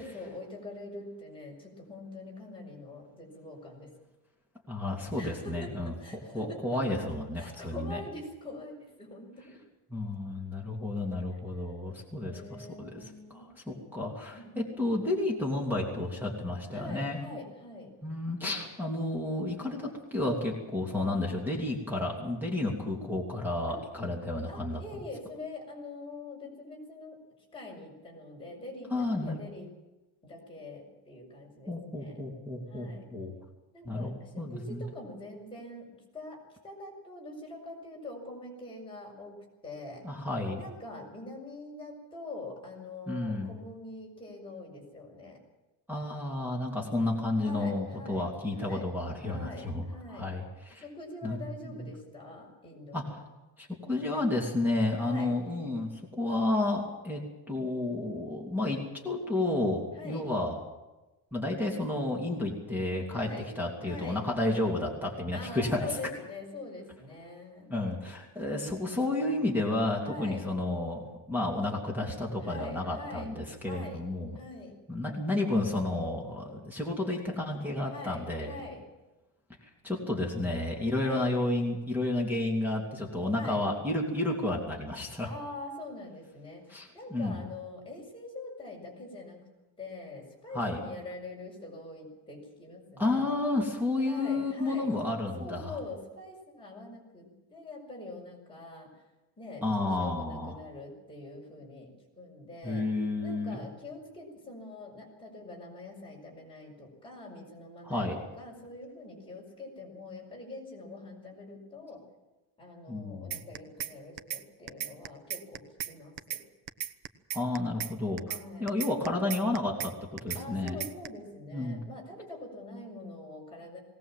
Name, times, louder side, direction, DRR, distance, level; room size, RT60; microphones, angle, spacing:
voice 1, 0.0-3.9 5.2-6.6 7.3-9.6 12.2-13.5 14.3-14.7 16.7-17.9 23.7-23.8 24.5-27.2 27.5-29.7 30.2-32.2 32.7-33.1 33.7-40.0 40.6-45.4 47.4-48.3 48.6-48.9 49.2-50.3 50.8-53.1 55.0-55.3 59.9-60.3 63.1-63.5 63.8-64.2 65.3-67.7 70.0-70.5 72.4-73.3 73.6-74.0 74.4-74.8 77.9-78.9 81.0-81.3 83.3-83.6 85.2-89.4 89.8-93.3 94.0-94.9 95.4-98.9 99.4-102.9 103.2-108.1 108.4-112.0 112.6-116.4 118.3-118.7 120.3-123.8, left 2 dB, 10° left, -2 dB, 5.9 m, -44 dB
voice 2, 4.7-5.9 6.3-8.0 9.9-17.2 18.0-24.8 28.9-29.4 31.7-33.3 33.8-34.9 40.0-40.6 43.1-43.5 45.9-49.8 50.1-50.8 51.2-51.5 51.7-51.9 52.9-53.2 53.6-55.9 56.2-58.8 59.0-60.6 61.3-65.9 67.7-74.4 74.9-78.5 79.8-85.3 86.7-87.4 90.5-90.8 93.0-95.8 99.6-100.6 102.6-103.6 107.8-108.2 112.9-113.3 117.3-119.9 120.2-120.8 121.5-121.8, left 2 dB, 5° right, -1 dB, 3.0 m, -31 dB
sound 1, 113.3-113.9 114.2-114.4 114.7-115.9 116.2-116.4 116.7-117.9 118.2-118.4 118.7-119.9 120.2-120.4 120.7-121.1, right 10 dB, 75° right, 1.1 m, -35 dB
20.5 x 18.5 x 7.5 m, 1.1 s
cardioid pair, 180°, 42 cm